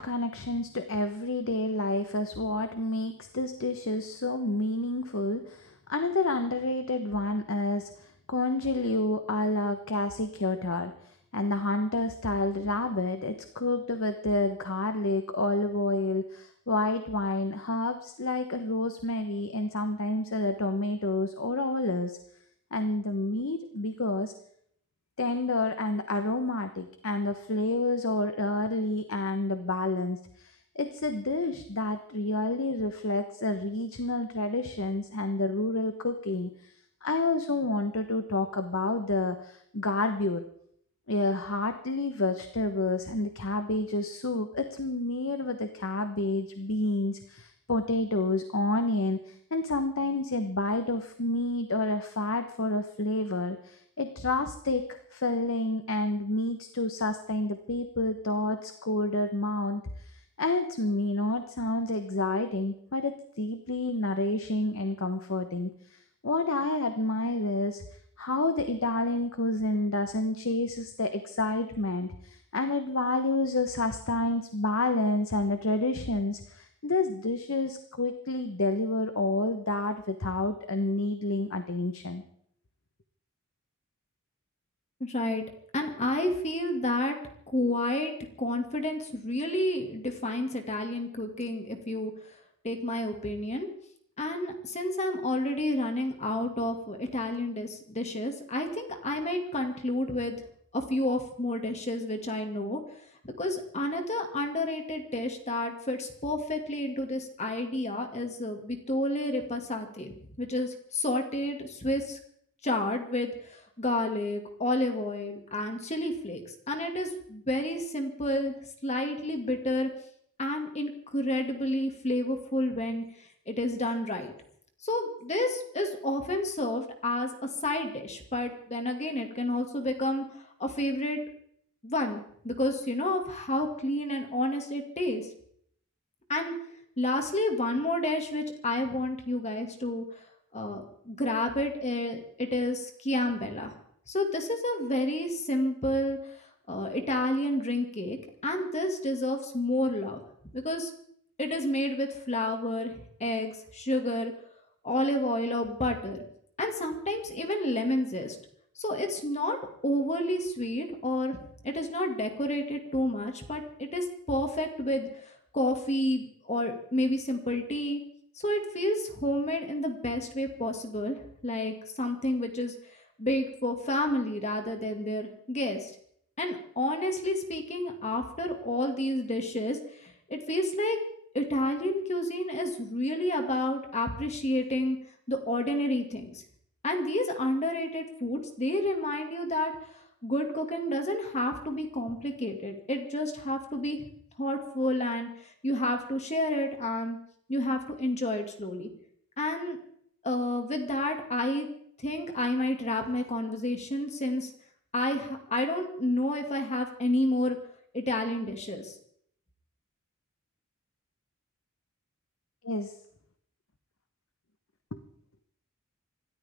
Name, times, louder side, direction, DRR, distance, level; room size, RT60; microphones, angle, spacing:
voice 1, 0.0-22.2 22.7-24.3 25.2-36.7 37.0-40.4 41.1-59.8 60.1-67.8 68.2-82.2 212.7-212.8, left 2 dB, 65° left, 8 dB, 1.1 m, -29 dB
voice 2, 85.0-85.4 85.7-87.2 87.5-88.1 88.4-92.1 92.6-93.7 94.2-100.4 100.7-103.0 103.2-112.2 112.6-118.5 118.8-119.9 120.4-124.3 124.8-131.2 131.8-135.3 136.3-136.6 137.0-140.2 140.5-143.7 144.1-148.2 148.4-150.2 150.5-150.9 151.4-152.9 153.2-154.3 154.8-156.2 156.6-158.4 158.8-159.6 159.8-161.4 161.6-168.0 168.3-175.9 176.4-181.0 181.3-185.0 185.3-186.4 186.8-194.1 194.4-197.2 197.5-198.9 199.4-199.8 200.2-201.7 202.0-204.5 204.9-207.6 207.9-209.0, left 1 dB, 30° left, 5 dB, 2.2 m, -30 dB
27.0 x 13.5 x 3.6 m, 0.65 s
head